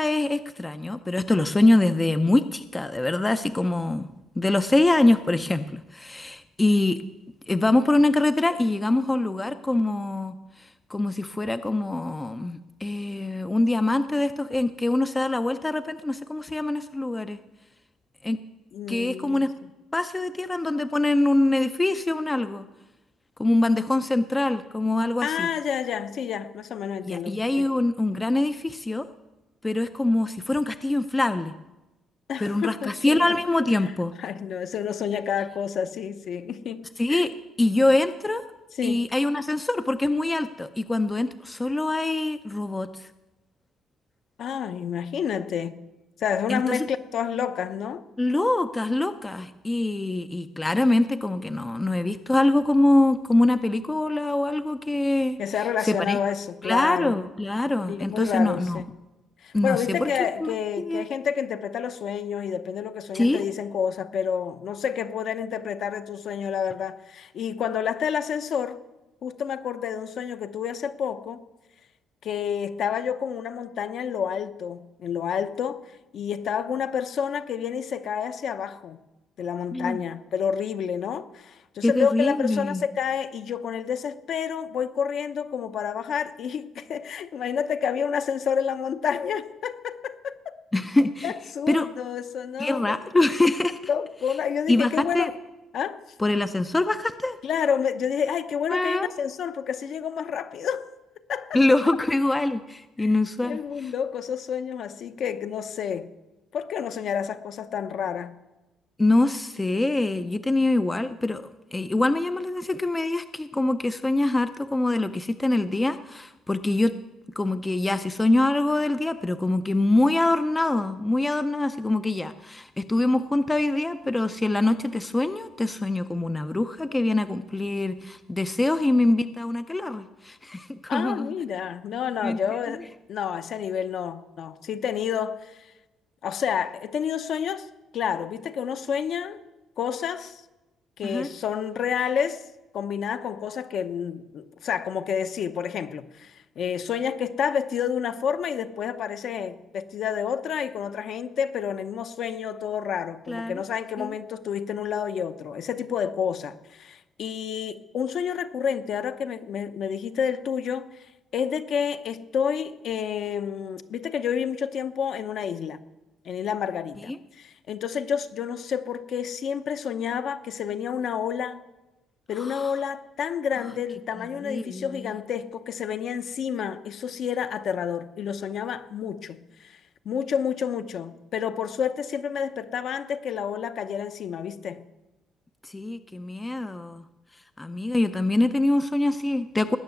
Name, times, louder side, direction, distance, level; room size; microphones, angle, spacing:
voice 1, 0.0-4.1 4.4-7.0 7.5-17.4 18.2-18.4 18.9-19.5 19.9-22.7 23.4-25.5 27.0-29.1 29.6-31.5 32.4-34.1 37.0-37.3 37.6-38.4 38.8-43.1 46.5-46.9 48.2-55.4 55.8-56.2 56.6-58.8 59.5-61.1 63.1-63.4 79.7-80.0 81.8-82.8 90.7-91.3 91.7-91.9 92.6-93.8 94.7-95.3 96.2-97.4 98.7-99.1 101.5-103.9 109.0-111.4 111.7-116.9 117.4-131.3 132.2-132.4 132.7-132.8 141.0-141.3 153.3-153.6 154.0-154.1 167.1-167.2 172.5-172.7 174.4-175.1 185.6-187.0 187.6-189.8, left 2 dB, 10° left, 0.4 m, -24 dB
voice 2, 18.7-19.5 25.2-27.7 32.3-33.2 34.2-37.2 38.8-39.0 44.4-45.8 46.2-48.0 55.4-57.1 57.9-58.8 59.4-68.8 69.2-71.4 72.2-79.0 79.4-90.5 91.2-93.1 93.9-95.3 95.7-96.0 97.4-100.9 101.3-101.6 103.0-103.1 103.4-106.1 106.5-108.4 130.9-135.7 136.2-137.7 137.9-139.4 139.8-140.4 141.0-142.4 142.7-161.1 161.3-165.8 166.2-171.6 172.3-179.8 180.0-184.8, left 7 dB, 50° left, 0.7 m, -29 dB
19.0 x 6.6 x 9.3 m
cardioid pair, 170°, 0 cm